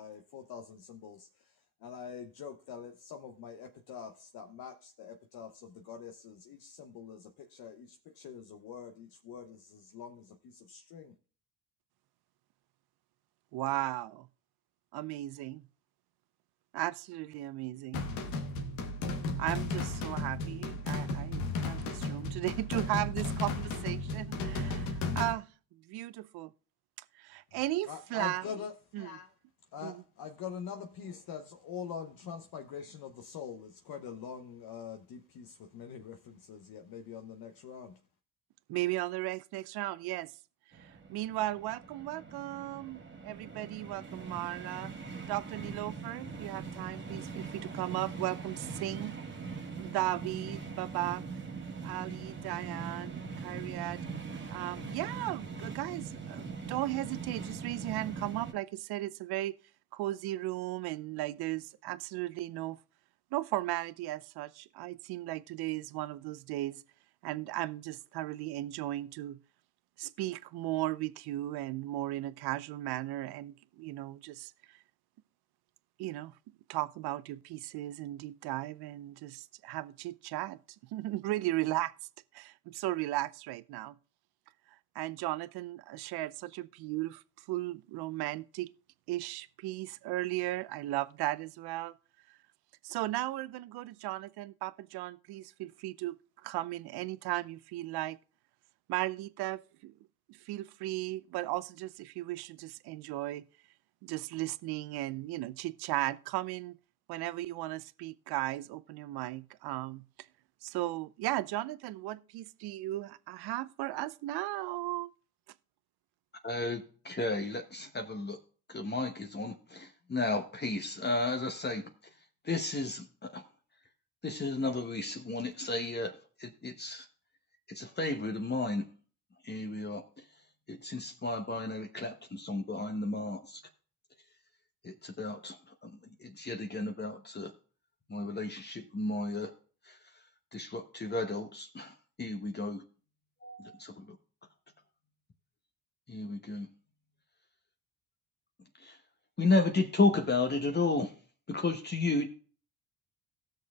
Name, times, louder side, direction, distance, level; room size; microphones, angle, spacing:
voice 1, 0.0-1.5 1.8-11.1 27.5-27.6 27.9-29.3 29.7-38.0, left 7 dB, 50° left, 0.9 m, -44 dB
voice 2, 13.5-14.3 14.9-15.6 16.7-18.0 19.4-25.5 25.7-26.5 27.1-28.4 28.9-29.1 29.8-30.0 38.7-40.3 40.7-44.9 45.3-49.2 49.7-51.2 51.8-54.0 54.5-59.5 59.9-62.8 63.3-66.8 67.2-69.4 70.0-74.8 76.0-76.4 76.7-80.6 80.9-81.9 82.3-83.9 84.9-88.7 89.1-91.9 92.8-96.2 96.4-98.2 98.9-99.9 100.3-103.5 104.0-106.8 107.1-110.3 110.6-115.1, right 16 dB, 60° right, 0.6 m, -36 dB
sound 1, 17.9-25.3, left 2 dB, 80° left, 1.2 m, -34 dB
sound 2, 40.7-58.5, right 4 dB, 25° right, 1.6 m, -42 dB
voice 3, 116.4-118.4 118.7-121.9 122.4-123.5 124.2-127.1 127.7-128.9 129.4-130.3 130.7-133.6 134.8-137.5 138.1-139.5 139.8-140.2 140.5-142.8 143.4-144.2 146.1-146.7 148.8-149.0 149.4-151.1 151.5-152.3, left 3 dB, 20° left, 1.0 m, -33 dB
18.5 x 6.5 x 2.4 m
hypercardioid pair, 55°, 45 cm